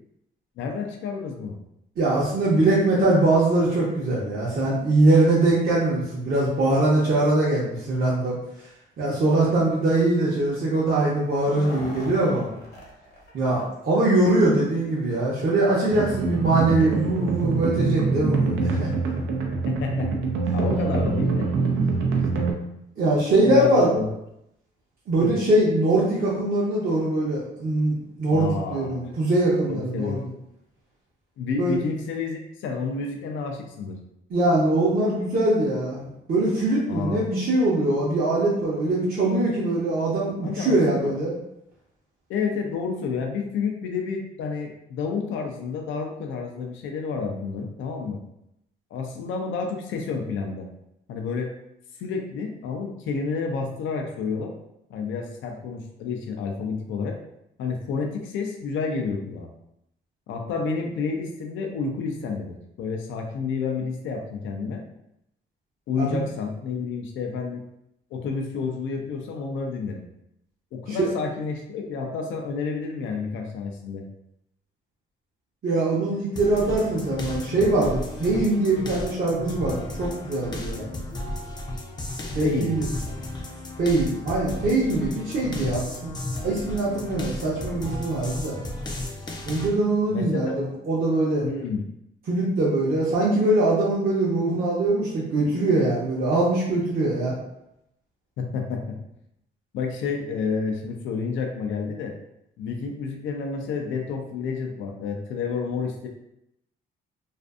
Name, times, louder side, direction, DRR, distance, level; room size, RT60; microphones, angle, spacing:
voice 1, 0.6-1.6 19.6-20.1 20.5-21.5 22.3-22.5 23.4-24.1 25.2-25.3 28.3-29.1 29.7-30.2 31.4-34.0 36.9-37.2 40.4-41.1 42.3-48.2 48.9-50.7 51.1-51.5 52.0-54.5 54.9-57.2 57.6-59.5 60.3-64.8 65.9-67.6 68.1-70.0 70.7-74.0 82.4-82.7 90.1-90.5 91.4-91.8 98.4-99.0 99.7-102.1 102.6-106.1, left 5 dB, 75° left, 2 dB, 0.4 m, -30 dB
voice 2, 2.0-8.4 9.0-12.5 13.3-18.9 23.0-23.9 25.1-30.3 31.6-31.8 34.3-41.3 66.0-66.2 70.9-71.1 75.6-80.9 82.3-82.9 83.8-86.1 86.4-88.6 89.5-91.5 92.3-97.3, right 2 dB, 50° right, -7 dB, 0.7 m, -22 dB
sound 1, 11.3-13.3 13.6-13.7 14.1-14.3 15.1-15.2 15.6-15.7, left 2 dB, 55° left, 1.0 m, -39 dB
sound 2, 15.9-22.5, right 4 dB, 90° right, 0.4 m, -25 dB
sound 3, 76.4-89.7, left 1 dB, 20° left, 0.5 m, -34 dB
2.5 x 2.4 x 2.3 m, 0.81 s
cardioid pair, 90°, 20 cm